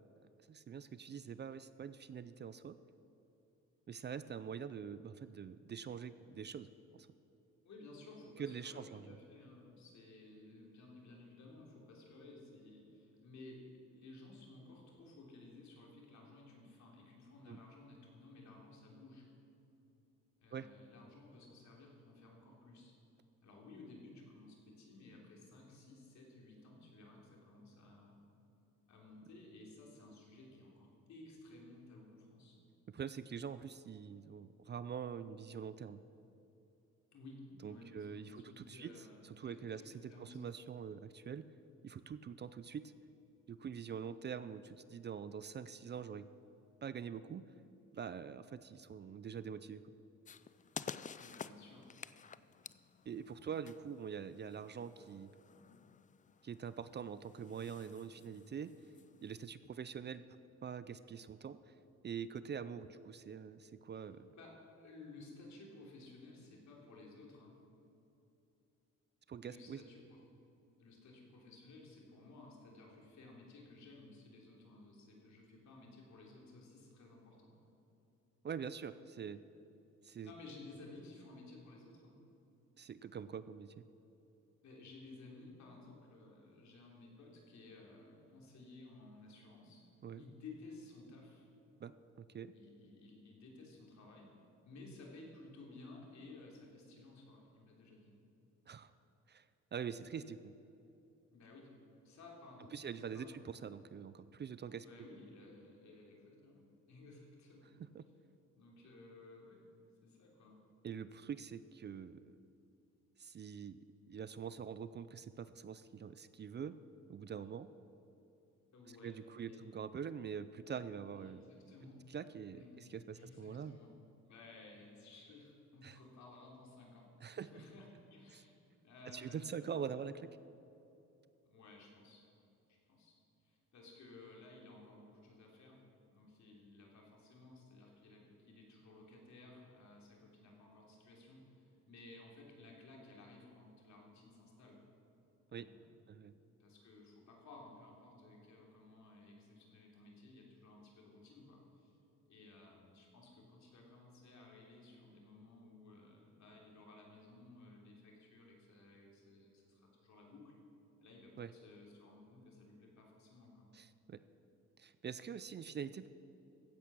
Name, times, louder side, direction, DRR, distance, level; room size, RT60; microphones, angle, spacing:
voice 1, 0.5-2.8 3.9-7.1 8.4-9.2 17.5-17.6 20.5-20.7 32.9-36.0 37.6-38.9 39.2-41.5 41.8-42.9 43.5-46.3 46.8-47.4 47.9-49.8 53.1-55.3 56.4-58.7 59.2-60.2 60.6-61.7 62.0-64.3 69.3-69.8 78.4-79.4 80.0-80.3 82.8-83.8 90.0-90.2 91.8-92.5 98.7-98.9 99.3-99.5 99.7-100.5 102.7-104.9 107.9-108.0 110.8-112.4 113.2-113.8 114.1-116.8 117.1-117.7 119.0-121.4 122.1-123.8 125.8-126.0 127.2-127.6 128.3-128.4 129.1-130.3 145.5-145.7 146.1-146.3 161.4-161.5 163.7-164.2 164.8-166.1, right 7 dB, 35° right, 14 dB, 0.5 m, -45 dB
voice 2, 7.6-19.3 20.4-22.9 23.4-28.2 28.9-32.6 37.1-40.4 51.2-51.9 63.9-64.0 64.3-67.5 69.4-70.2 70.8-77.5 80.2-82.2 84.6-89.8 90.2-91.5 92.5-94.3 94.6-98.2 101.3-101.7 102.0-103.3 103.7-103.8 104.8-107.7 108.6-109.6 110.0-110.6 118.7-119.6 121.2-122.0 122.5-122.8 123.1-123.9 124.2-127.1 127.3-128.6 128.8-129.9 131.4-132.2 132.7-133.1 133.4-135.8 136.1-144.8 145.5-145.9 146.6-152.0 152.3-160.5 161.0-163.7, left 2 dB, 65° left, -1 dB, 3.3 m, -56 dB
sound 1, 50.2-59.5, left 7 dB, 25° left, 0.4 m, -52 dB
15.0 x 8.6 x 6.2 m, 2.9 s
cardioid pair, 90°, 30 cm